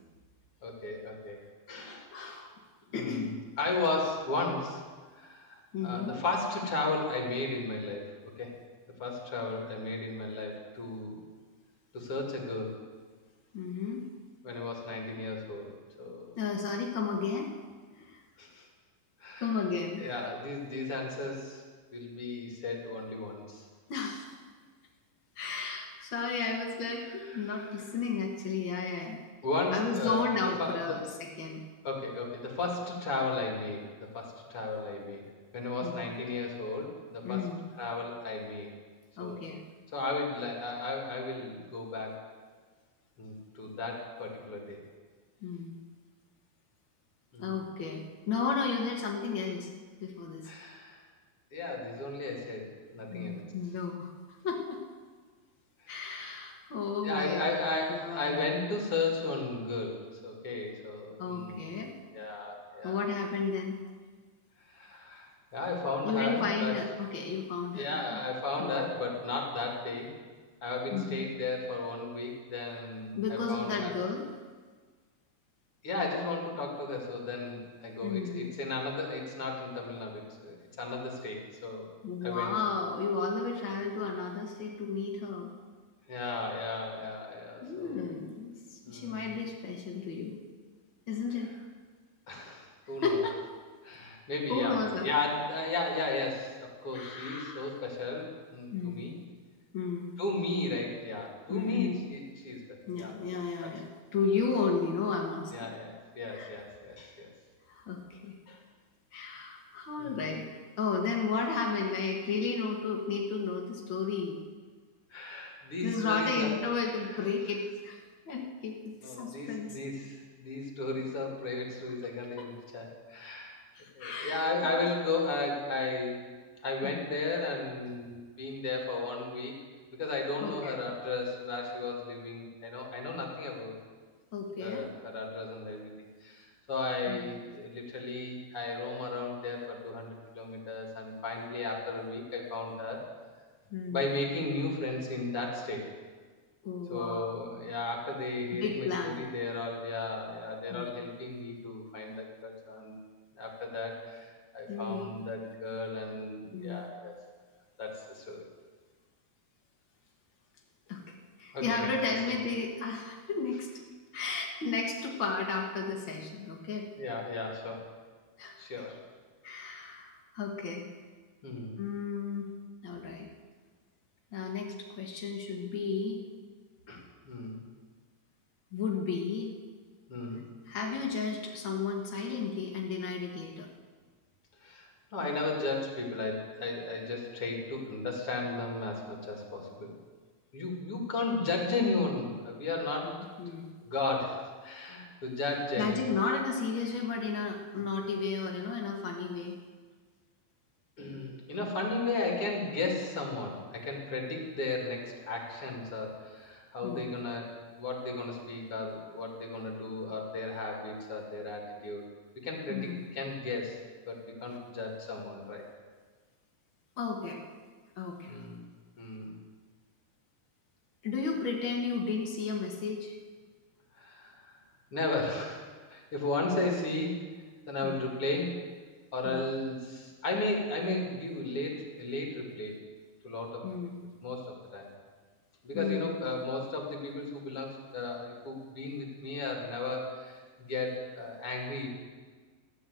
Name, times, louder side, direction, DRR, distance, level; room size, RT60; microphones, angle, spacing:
voice 1, 0.6-2.4 2.9-4.8 5.1-8.6 9.0-11.2 11.9-12.8 14.4-16.3 18.4-18.7 19.2-19.7 20.0-21.6 21.9-23.6 27.0-27.8 29.4-30.2 30.6-31.1 31.8-35.2 35.5-37.5 37.8-38.7 39.2-39.5 39.9-42.2 43.2-44.8 47.3-47.6 50.4-51.0 51.5-53.4 55.8-56.5 57.0-61.9 62.1-63.1 64.6-66.9 67.7-70.1 70.6-73.9 75.8-81.9 82.2-82.6 86.1-88.1 88.8-89.4 92.3-93.2 93.8-99.2 100.2-103.7 105.5-107.3 108.5-108.6 110.0-110.3 115.1-116.5 116.8-117.2 119.0-123.6 123.9-126.2 126.6-129.6 129.9-133.7 134.6-135.9 136.2-143.0 143.9-146.0 146.9-153.0 153.4-157.2 157.8-158.4 161.5-161.9 167.0-167.9 168.6-169.0 171.4-171.7 176.9-177.6 180.1-180.5 184.6-190.0 190.5-193.2 193.8-196.1 201.0-212.0 212.4-213.8 214.0-215.6 218.3-218.6 219.0-219.4 224.0-224.6 224.9-227.3 227.7-228.6 229.1-232.8 233.2-233.7 234.2-234.9 235.6-241.9, left 3 dB, 40° left, 1 dB, 2.6 m, -35 dB
voice 2, 2.1-2.5 2.9-3.3 5.7-6.1 13.5-14.1 16.3-17.5 18.0-18.2 19.4-20.1 23.9-24.3 25.4-29.2 29.7-31.6 35.8-36.0 37.2-37.6 39.2-39.6 45.4-45.8 47.4-49.7 50.0-50.5 53.1-54.1 54.4-54.8 55.9-57.4 57.9-58.4 61.2-61.9 62.8-63.8 66.0-68.2 68.6-68.7 70.9-71.2 73.2-74.2 78.0-78.5 82.0-85.5 87.6-90.4 91.1-91.5 93.0-93.4 94.5-95.1 96.9-97.7 98.7-99.1 99.7-100.1 101.5-102.0 102.9-105.7 106.3-106.5 107.7-108.3 109.1-110.4 110.8-114.4 115.8-119.7 123.7-124.7 126.8-127.0 130.4-130.8 134.3-134.8 137.1-137.3 143.7-144.0 146.6-147.3 148.5-149.2 150.7-150.9 154.7-155.1 156.5-156.8 160.9-163.7 164.1-166.9 168.4-168.6 169.4-170.8 171.8-172.5 172.8-173.3 174.3-176.2 178.7-179.5 180.7-183.7 193.0-193.7 195.8-199.5 206.8-207.1 212.7-213.0 217.0-217.4 218.0-218.4 221.0-223.1 227.8-227.9 229.2-229.4 233.6-234.0 235.7-236.1, left 5 dB, 75° left, 0 dB, 1.1 m, -33 dB
14.5 x 9.8 x 7.9 m, 1.5 s
omnidirectional pair, 4.8 m